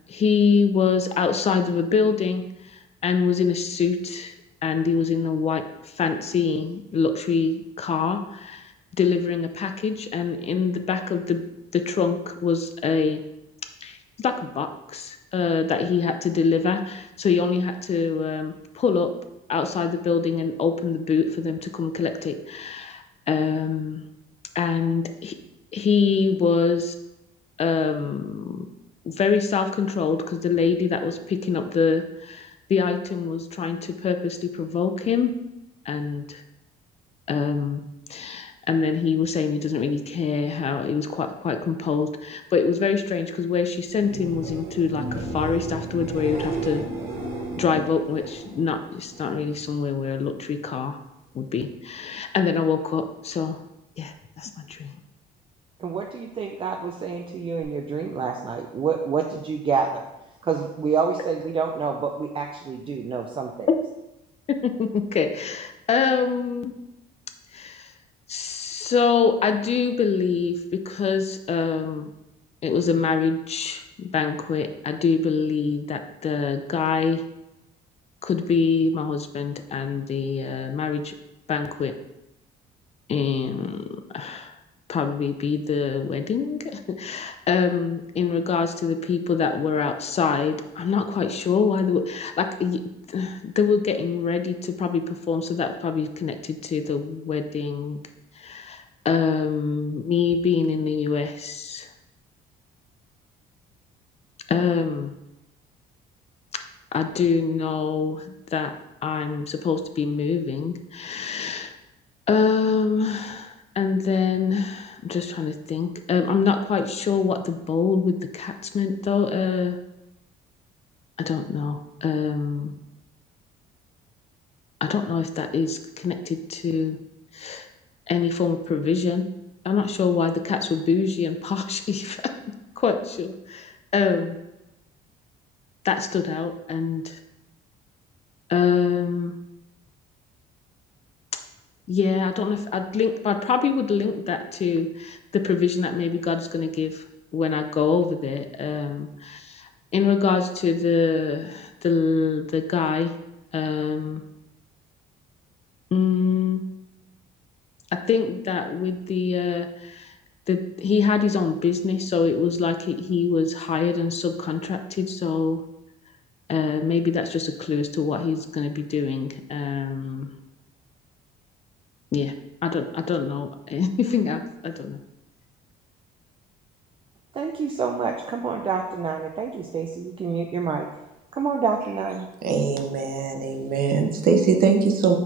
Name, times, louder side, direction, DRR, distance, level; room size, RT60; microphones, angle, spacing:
voice 1, 0.1-4.3 4.6-11.4 11.7-13.2 13.8-19.1 19.5-24.0 24.5-25.4 25.7-26.9 27.6-28.7 29.0-35.3 35.8-36.4 37.3-37.8 38.1-46.8 47.6-51.0 51.3-53.6 54.0-55.0 63.7-63.8 64.5-66.7 67.5-67.9 68.3-72.1 72.6-77.2 78.2-81.1 81.5-81.9 83.1-83.9 84.1-84.5 84.9-92.8 93.1-98.0 98.4-101.9 104.5-105.2 106.9-108.7 109.0-111.7 112.3-119.8 121.2-122.8 124.8-127.0 127.3-127.7 128.1-129.3 129.6-132.3 132.8-134.4 135.8-137.2 138.5-139.3 141.3-141.4 141.9-147.0 147.3-153.1 153.5-154.2 155.9-156.6 157.9-160.1 160.5-165.6 166.5-170.3 172.1-172.3 172.6-175.0, left 5 dB, 40° left, 8 dB, 0.5 m, -24 dB
sound 1, 43.9-49.6 50.0-50.6 57.6-57.7, right 2 dB, 85° right, 1.9 m, -33 dB
voice 2, 55.8-60.0 60.4-63.7 177.3-180.9 181.3-182.3, right 5 dB, 30° right, 3 dB, 0.5 m, -27 dB
voice 3, 182.4-185.2, right 5 dB, 60° right, 4 dB, 1.0 m, -21 dB
4.7 x 4.0 x 5.6 m, 0.92 s
cardioid pair, 110°, 17 cm